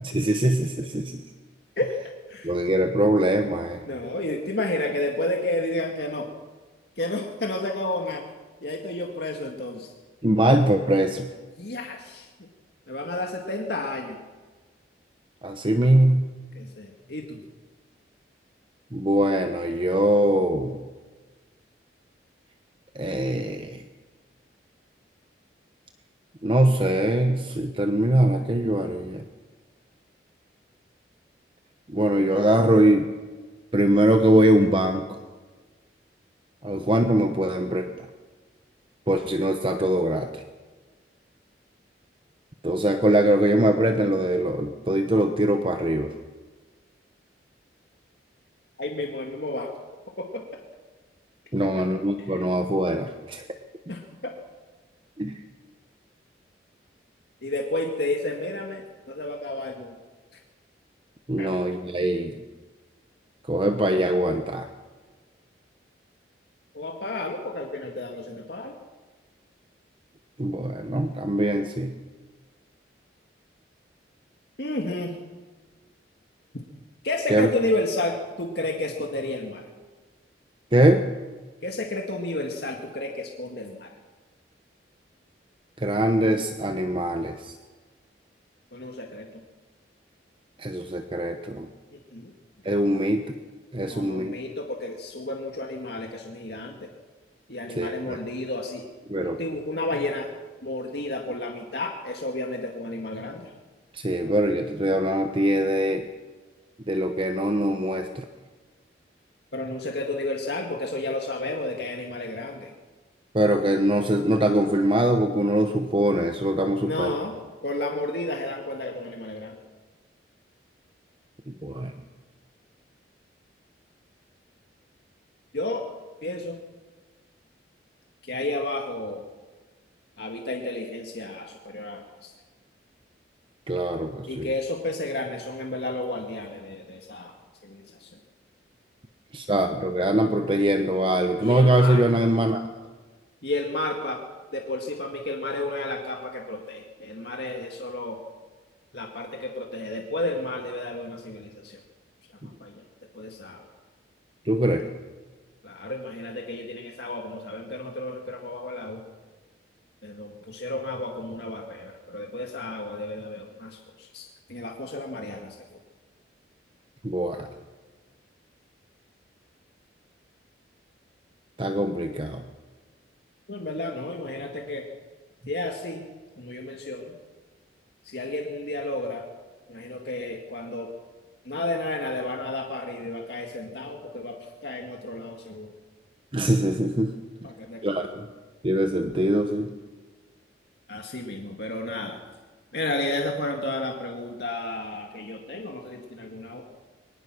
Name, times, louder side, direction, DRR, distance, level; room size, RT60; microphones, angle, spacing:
voice 1, 0.1-1.2 2.4-3.8 10.2-11.3 15.4-16.2 18.9-20.8 22.9-23.8 26.4-29.2 31.9-33.1 33.7-35.1 36.6-37.9 39.1-40.4 42.6-46.1 51.5-53.4 55.2-55.4 61.3-62.3 63.5-64.7 70.4-71.9 77.3-77.5 80.7-81.0 85.8-87.5 90.6-91.7 92.6-93.2 93.7-94.3 97.8-98.2 99.1-99.4 103.9-106.0 106.9-108.2 113.3-117.1 121.6-121.9 133.7-134.5 139.3-142.6 154.5-154.8 167.0-167.5 171.6-172.4 186.3-187.1 187.8-188.3 188.6-189.7, right 1 dB, 30° right, 6 dB, 1.0 m, -22 dB
voice 2, 3.9-6.3 7.0-8.2 8.6-9.9 11.6-12.5 12.9-14.2 16.6-17.4 48.8-49.7 50.2-50.6 51.8-51.9 52.2-52.5 53.9-54.3 57.4-60.0 60.3-60.4 61.4-61.6 66.7-68.8 74.6-75.1 77.0-79.7 81.6-83.9 88.7-89.4 91.9-92.3 92.9-93.0 93.8-96.9 97.5-98.8 99.2-100.3 100.6-103.5 109.5-112.7 116.8-119.6 125.5-125.9 126.2-126.6 128.2-129.2 130.2-132.3 134.3-137.3 137.6-138.2 141.4-142.1 143.4-144.2 144.5-148.2 148.9-151.8 152.4-152.8 153.1-153.6 155.6-159.0 160.0-165.8 173.5-174.8 175.5-176.1 176.4-177.1 178.0-179.3 179.7-180.9 181.4-185.7 187.4-188.1 190.9-192.2 192.7-196.7, left 2 dB, 65° left, 2 dB, 2.0 m, -31 dB
23.5 x 19.5 x 6.2 m, 1.3 s
head